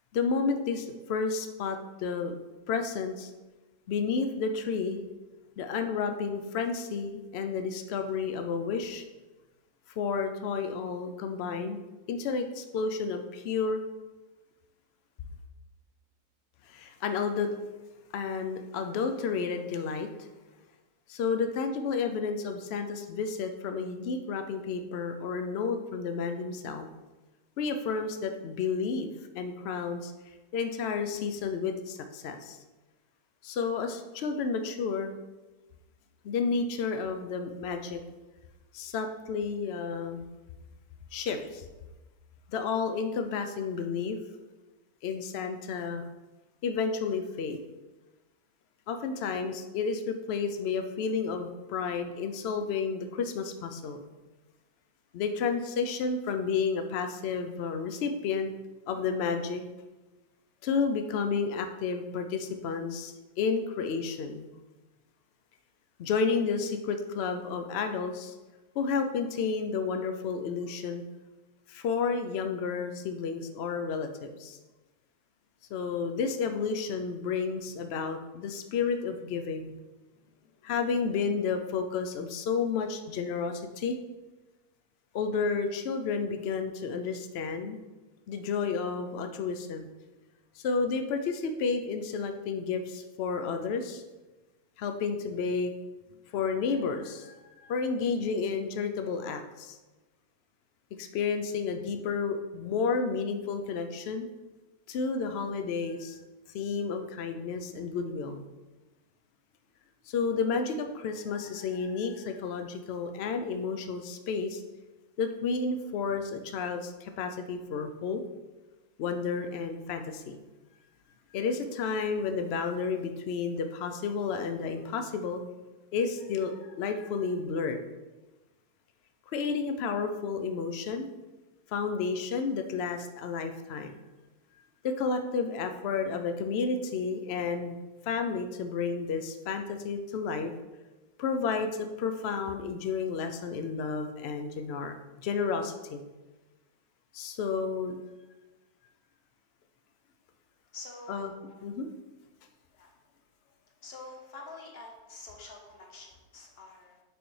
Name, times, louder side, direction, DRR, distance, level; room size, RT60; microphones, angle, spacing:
voice 1, 0.1-2.3 2.7-3.3 3.9-5.0 5.6-9.0 10.0-11.8 12.1-13.8 16.7-17.5 18.1-20.3 21.1-26.9 27.6-29.1 29.3-30.1 30.5-32.6 33.4-35.1 36.2-38.0 38.7-40.3 41.1-41.7 42.5-44.2 45.0-46.0 46.6-47.6 48.9-54.1 55.1-58.5 58.9-59.6 60.6-64.5 66.0-68.3 68.8-71.0 71.7-74.6 75.7-79.8 80.6-84.0 85.1-87.8 88.3-89.9 90.6-94.0 94.8-95.7 96.3-97.3 97.6-99.8 101.0-104.3 104.9-106.2 106.5-108.4 110.1-114.6 115.2-118.2 119.0-120.4 121.3-125.4 125.9-127.8 129.3-131.1 131.7-134.0 134.8-137.8 138.0-140.5 141.2-146.0 147.1-148.0 151.1-151.3 151.6-151.9, left 5 dB, 90° left, 7 dB, 0.5 m, -31 dB
voice 2, 150.7-151.6 152.7-152.9 153.8-157.0, left 3 dB, 45° left, 1 dB, 1.1 m, -47 dB
6.2 x 5.1 x 3.2 m, 1.1 s
omnidirectional pair, 1.6 m